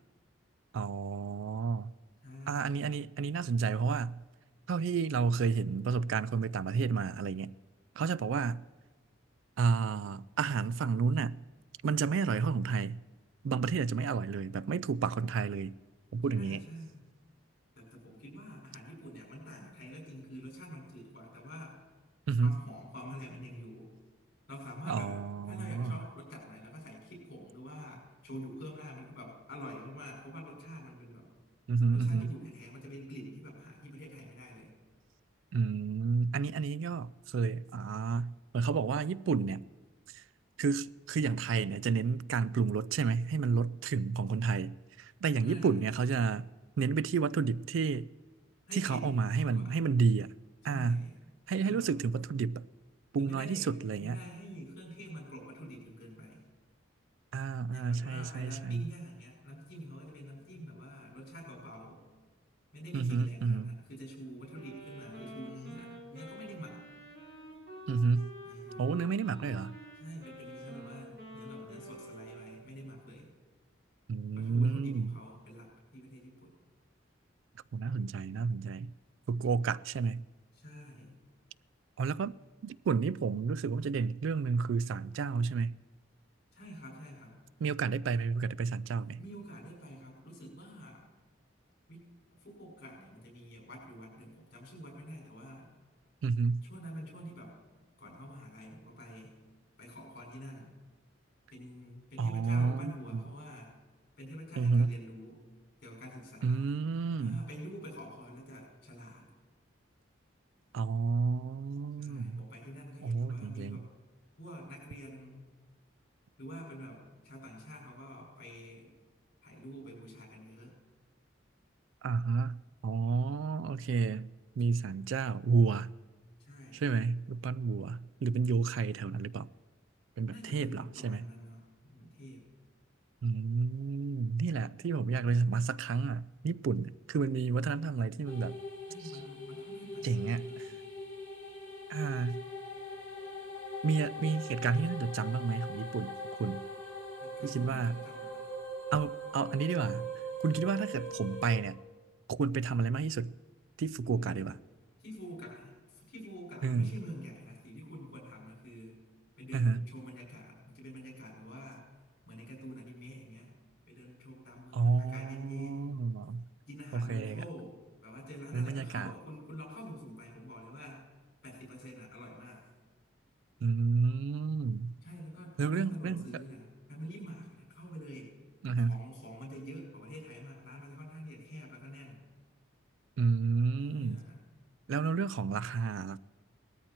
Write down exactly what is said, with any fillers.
อ๋ออือ่าอันนี้อันนี้มอันนี้น่าสนใจเพราะว่าเท่าที่เราเคยเห็นประสบการณ์คนไปต่างประเทศมาอะไรเงี้ยเขาจะบอกว่าอ่าอาหารฝั่งนู้นน่ะมันจะไม่อร่อยเท่าของไทยบางประเทศอาจจะไม่อร่อยเลยแบบไม่ถูกปากคนไทยเลยผมพูดอย่างนี้ใช่ใช่แต่แต่ผมคิดว่าอาหารญี่ปุ่นเนี่ยมันต่างจากไทยก็จริงคือรสชาติมันจืดกว่าแต่ว่าอือฮึความหอมความอะไรมันยังอยู่เราสามารถอ๋อแบบถ้าเราอยากชอบรสจัดหน่อยแล้วก็ใส่พริกผงหรือว่าโชยุเพิ่มได้มันก็แบบอร่อยมากๆเพราะว่ารสชาติมันเป็นแบบอือฮึอือฮึ รสชาติญี่ปุ่นแท้ๆมันจะเป็นกลิ่นที่แบบหาที่ประเทศไทยไม่ได้เลยอืมอันนี้อันนี้ก็เคยอ่าเหมือนเขาบอกว่าญี่ปุ่นเนี่ยคือคืออย่างไทยเนี่ยจะเน้นการปรุงรสใช่ไหมให้มันรสถึงของคนไทยแต่อย่างญี่ปุ่นใช่ใช่เนี่ยเขาจะเน้นไปที่วัตถุดิบที่ให้กลิ่นที่เขาเอามาให้มันมากกว่าให้มันดีอ่ะอ่าใช่ให้ให้รู้สึกถึงวัตถุดิบอะปรุงไม่ได้น้อยที่สุดอะไรเงี้ยไม่ได้ให้เครื่องเทศมันกลบวัตถุดิบจนเกินไป อ่าออ่าใช่ย่างแบบว่าเวใช่ใช่ลาปิ้งย่างอย่างเงี้ยน้ำจิ้มเขาก็จะเป็นน้ำจิ้มแบบว่ารสชาติเบาๆไม่ได้มีอือฮึกลิ่นแรงอือฮึขนาดนั้นคือจะชูวัตถุดิบขึ้นมาคือชูเนื้อเนื้อก็ไม่ได้หมักอือฮึอ่โอ้าเนื้อไม่ได้หมักด้วยเหรอใช่เป็นเป็นเนื้อแบบว่าเนื้อแบบเนื้อสดสไลด์ไว้ไม่ได้หมักเลยอืเขาชูวัตถุดิบของเขามเป็นหลักที่ประเทศญี่ปุ่นโหน่าสนใจน่าสนใจฟุกุโอกะใช่ไหม ใช่อ๋อแล้วก็ญี่ปุ่นนี่ผมรู้สึกว่ามันจะเด่นอีกเรื่องหนึ่งคือศาลเจ้าใช่ไหมใช่ครับใช่ครับมีโอกาสได้ไปไหมมีโอกาสได้ไปศาลเจ้าไหมมีโอกาสได้ไปครับรู้สึกว่ามิฟุกุโอกะเนี่ยมันจะมีวัดอยู่วัดหนึ่งผมจำชื่อวัดไม่ได้แต่ว่า อือฮึช่วงนั้นเป็นช่วงที่แบบก่อนเข้ามหาลัยผมก็ไปไปขอพรที่นั่นเป็นเป็นอ๋เทพเจ้ารูปปั้นอวัวเพราะว่าเป็นเทพเจ้าแห่งอือฮึการเรียนรู้เกี่ยวกับการศึกษาอืมอ่าไปลูกไปขอพรแล้วจะฉลาดอ๋อใช่ผมไปที่นั่นก็โอ้เห็นแบบว่ามีเจ๋งแบบพวกนักเรียนหรือว่าเป็นแบบชาวต่างชาติเขาก็ไปถ่ายรูปไปบูชากันเยอะๆอ่าฮะอ๋อโอเคมีศาลเจ้าวัวใช่ใช่ไหมรูปปั้นวัวหรือเป็นโยไคแถวนั้นหรือเปล่าเป็นแบบเทพน่าจะเป็นประเหรอใช่ไหมมาณนั้นเนาะเหมือนเทพอืมนี่แหละที่ผมอยากไปมาสักครั้งอ่ะญี่ปุ่นเนี่ยคือมันมีวัฒนธรรมอะไรที่มันแบบใช่มันมันค่อนข้างแปลกเจ๋งอ่ะอ่า มีมีเหตุการณ์ที่น่าจดจำบ้างไหมของญี่ปุ่นของคุณๆเหตุการณ์ที่ที่คิดว่าน่าจดจำเหรอ เอาเอาอันนี้ดีกว่าคุณคิดว่าถ้าเกิดผมไปเนี่ยควรไปทำอะไรมากที่สุดที่ฟุกุโอกะดีกว่าที่ฟูกะที่ฟูกะอืมไม่ใช่เมืองใหญ่นะสิ่งที่คุณควรทำนะคือไปเดินอ่าฮะชมบรรยากาศมันจะเป็นบรรยากาศแบบว่าเหมือนในการ์ตูนอนิเมะอย่างเงี้ยไปเดินชมตามเมือ๋อองอากาศเย็นๆกินอาหารโอเคโลคอลแบบว่าเจอร้านอะไรก็เข้าเน้นบรรยากาศคุณคุณลองเข้าสุ่มๆไปผมบอกเลยว่าแปดสิบเปอร์เซ็นต์อ่ะอร่อยมากอืมใช่แล้วก็แล้วเรื่องสามารถสะดเรื่องวกซื้อด้วยนะแฟมิลี่มาร์ทเนี่ยเข้าไปเลยนะฮะของของมันจะเยอะกว่าประเทศไทยมากร้านมันจะค่อนข้างที่จะแคบแล้วก็แน่นอืมอ่า แล้วแล้วเรื่องของราคาล่ะ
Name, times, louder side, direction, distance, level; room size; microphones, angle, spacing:
voice 1, 0.7-1.9 2.5-4.2 4.7-7.5 8.0-8.6 9.6-11.4 11.8-13.0 13.4-15.7 16.1-16.6 22.3-22.6 24.9-26.0 31.7-32.3 35.5-39.6 40.1-40.2 40.6-46.5 46.8-48.1 48.7-50.3 50.6-51.1 51.5-52.7 53.1-54.2 57.3-58.9 62.9-63.8 67.9-68.3 68.8-69.8 74.1-75.2 77.7-78.9 79.3-80.2 82.0-82.4 82.6-85.8 87.6-89.2 96.2-96.6 102.2-103.2 104.6-104.9 106.4-107.5 110.7-112.4 113.0-113.8 122.0-125.9 126.7-129.5 130.2-131.3 133.2-138.6 140.0-140.7 141.9-142.4 143.8-146.1 146.4-146.6 147.4-148.0 148.9-150.1 150.4-151.8 152.3-153.3 153.8-154.5 156.6-156.9 159.5-159.8 164.7-166.5 166.9-167.4 168.5-169.1 173.6-175.0 175.6-176.4 178.6-179.0 183.2-184.2 184.9-186.2, right 5 dB, 75° right, 0.3 m, -31 dB
voice 2, 2.2-2.8 16.3-17.1 17.8-21.8 22.4-23.9 24.5-25.2 25.5-31.3 31.9-34.7 45.4-45.7 48.7-49.8 50.6-51.2 51.6-51.9 53.2-56.4 57.7-62.0 62.7-66.8 68.4-69.0 70.0-73.3 74.3-76.5 80.5-81.2 86.5-87.4 89.2-91.0 91.9-92.1 92.4-95.7 96.6-97.5 98.0-99.4 99.8-100.7 101.5-103.7 104.2-105.4 105.8-106.6 107.2-109.2 112.0-113.9 114.4-115.5 116.4-118.9 119.4-120.7 126.4-126.8 130.3-131.6 131.9-132.5 138.9-140.8 147.2-148.5 154.1-154.5 155.0-159.0 159.4-161.8 162.3-163.5 163.9-166.0 166.7-171.0 171.4-172.7 175.0-178.3 178.8-182.2 183.8-184.4, equal, 50° left, 5.7 m, -47 dB
Wind instrument woodwind instrument, 64.5-72.7, right 1 dB, 55° right, 6.3 m, -48 dB
sound 1, 138.2-151.6, right 1 dB, 10° left, 4.2 m, -41 dB
18.5 x 13.5 x 4.4 m
head